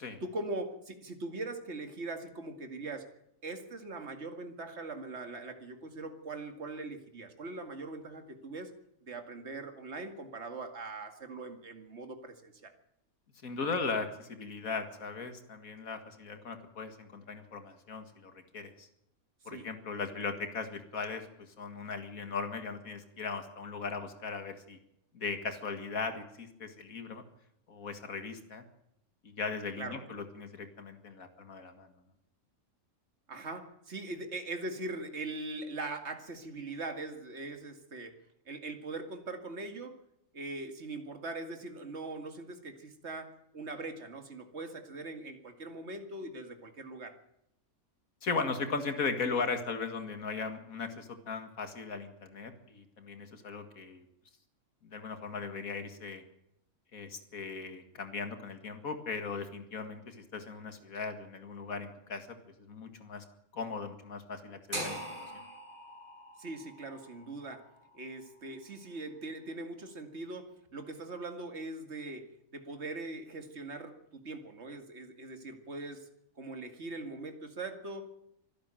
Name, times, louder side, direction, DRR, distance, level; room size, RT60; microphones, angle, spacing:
voice 1, 0.2-3.1 3.4-8.7 9.0-12.7 19.5-19.7 29.8-30.0 33.3-38.2 38.5-40.0 40.3-47.2 66.4-67.7 67.9-76.1 76.4-78.1, right 2 dB, 50° right, 6 dB, 2.4 m, -41 dB
voice 2, 13.4-18.9 19.5-24.8 25.1-27.2 27.7-28.6 29.2-31.9 48.2-54.1 54.8-56.2 56.9-62.4 62.7-63.2 63.5-65.3, left 4 dB, 70° left, 7 dB, 2.5 m, -38 dB
sound 1, 64.7-68.8, right 1 dB, 35° right, 6.6 m, -43 dB
25.0 x 12.0 x 9.0 m, 0.79 s
omnidirectional pair, 1.5 m